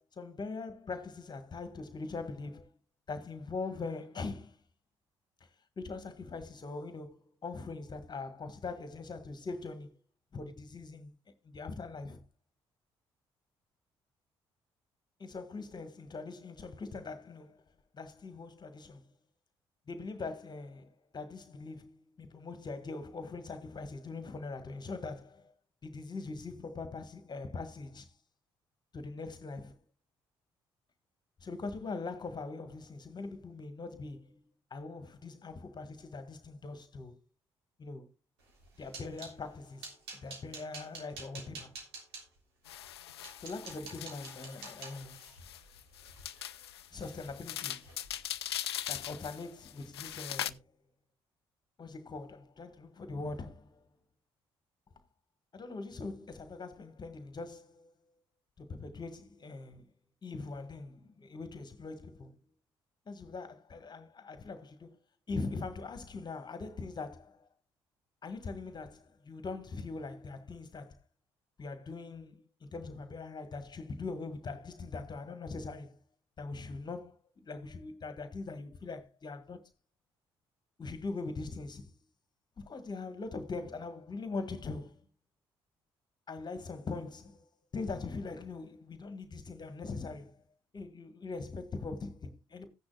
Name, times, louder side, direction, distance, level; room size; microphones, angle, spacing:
voice 1, 0.2-2.7 3.1-4.6 5.4-5.5 5.8-9.9 10.3-11.1 11.4-12.2 15.2-17.6 17.9-19.0 19.9-25.5 25.8-28.2 28.9-29.8 31.4-34.4 34.7-37.2 37.8-38.1 38.8-41.8 43.4-45.2 46.9-47.9 48.9-50.6 51.8-53.8 55.5-57.9 58.6-59.9 60.2-62.4 63.1-65.0 65.3-67.5 68.2-71.0 71.6-76.0 76.4-79.7 80.8-81.9 82.6-85.0 86.3-87.4 87.7-90.4 90.7-92.7, left 3 dB, 35° left, 1.6 m, -42 dB
sound 1, 38.5-39.4 39.8-42.2 42.8-42.9 43.2-47.4 47.8-48.2 48.5-48.7 49.1-49.2, right 3 dB, 75° right, 3.3 m, -48 dB
sound 2, 42.6-50.5, left 12 dB, 80° left, 0.5 m, -41 dB
15.0 x 10.5 x 2.3 m
figure-of-eight pair, 45°, 13 cm